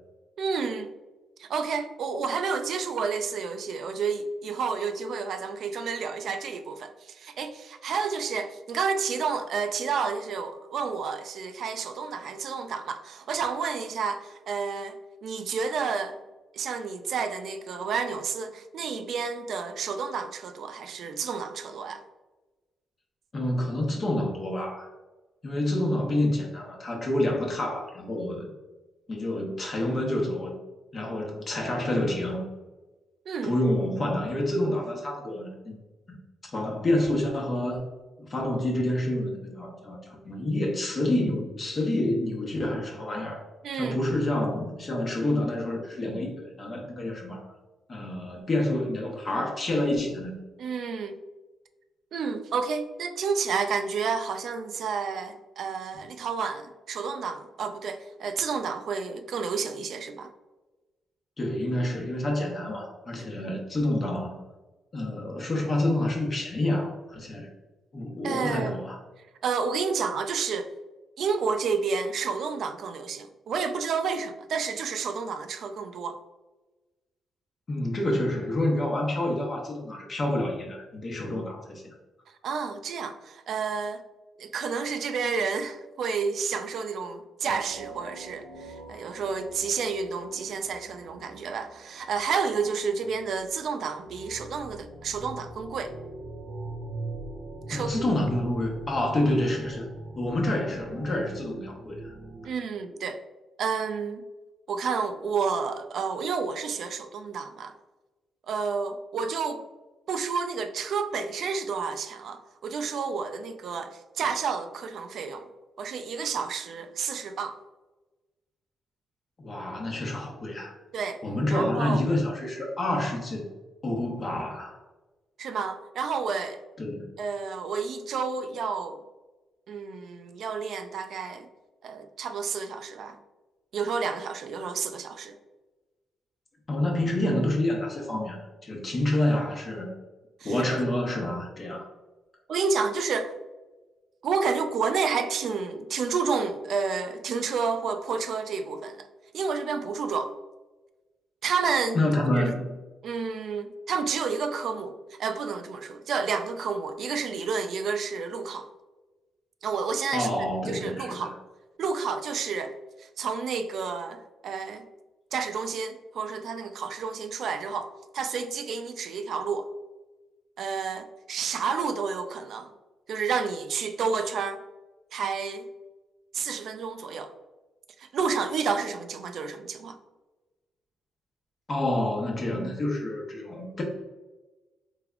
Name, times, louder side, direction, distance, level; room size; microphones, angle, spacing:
voice 1, 0.4-0.9 1.4-16.2 16.5-22.0 33.3-33.6 43.6-44.0 50.6-51.2 52.1-60.3 68.2-68.8 69.4-70.7 71.2-76.2 82.4-84.0 84.4-95.9 97.7-98.2 102.4-103.2 103.6-104.2 104.7-107.7 108.5-109.7 110.1-115.5 115.8-117.6 120.9-121.2 121.5-122.0 125.4-126.6 127.2-129.0 129.7-131.5 131.8-133.2 133.7-135.4 140.4-140.8 142.5-143.4 144.2-149.0 149.3-150.3 151.4-152.0 152.4-152.5 153.0-158.7 159.6-160.3 160.7-161.3 161.8-164.9 165.3-169.7 170.6-172.7 173.1-174.6 175.1-175.7 176.3-177.3 178.0-180.0, right 5 dB, 65° right, 0.3 m, -30 dB
voice 2, 23.3-24.9 25.4-28.5 29.1-30.5 30.9-32.4 33.4-35.7 36.1-36.2 36.4-37.9 38.2-43.4 43.7-47.5 47.9-50.4 61.4-64.3 64.9-67.5 67.9-69.0 77.7-81.8 97.7-99.9 100.1-102.1 119.4-120.7 121.2-123.4 123.8-124.8 126.8-127.1 136.7-139.9 140.4-141.9 151.9-152.7 160.1-161.3 181.7-183.8, left 1 dB, 35° left, 0.9 m, -28 dB
sound 1, 87.5-102.5, right 2 dB, 40° right, 0.8 m, -42 dB
3.4 x 3.3 x 2.4 m
cardioid pair, 120°, 0 cm